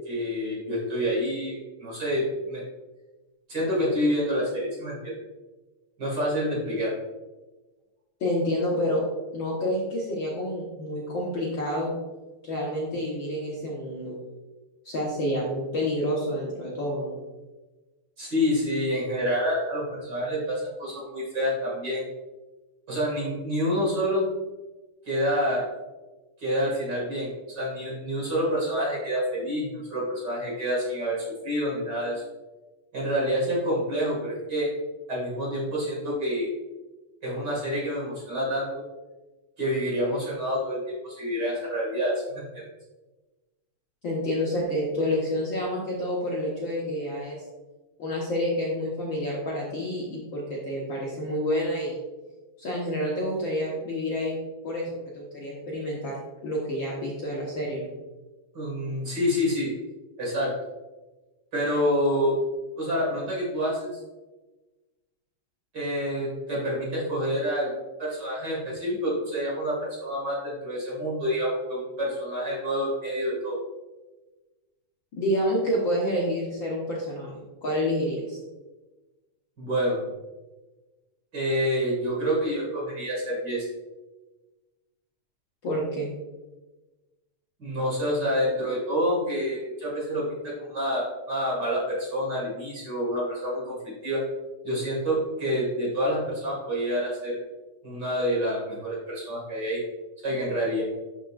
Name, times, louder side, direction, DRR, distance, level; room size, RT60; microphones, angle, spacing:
voice 1, 0.1-2.6 3.5-5.1 6.0-6.9 18.2-22.0 22.9-24.3 25.1-25.7 26.4-32.2 32.9-34.7 35.1-36.5 37.2-38.7 39.6-42.6 58.5-59.7 60.2-60.5 61.5-62.4 62.8-63.9 65.7-73.6 79.6-80.0 81.3-83.7 87.6-93.8 94.0-94.2 94.6-97.4 97.8-99.8 100.2-100.8, equal, 40° right, -4 dB, 2.4 m, -27 dB
voice 2, 8.2-9.0 9.3-11.9 12.4-14.2 14.8-17.1 44.0-47.4 48.0-52.0 52.6-54.4 54.6-57.9 75.2-78.4 85.6-86.1, equal, 55° left, -5 dB, 1.6 m, -28 dB
11.5 x 5.2 x 2.5 m, 1.2 s
omnidirectional pair, 3.3 m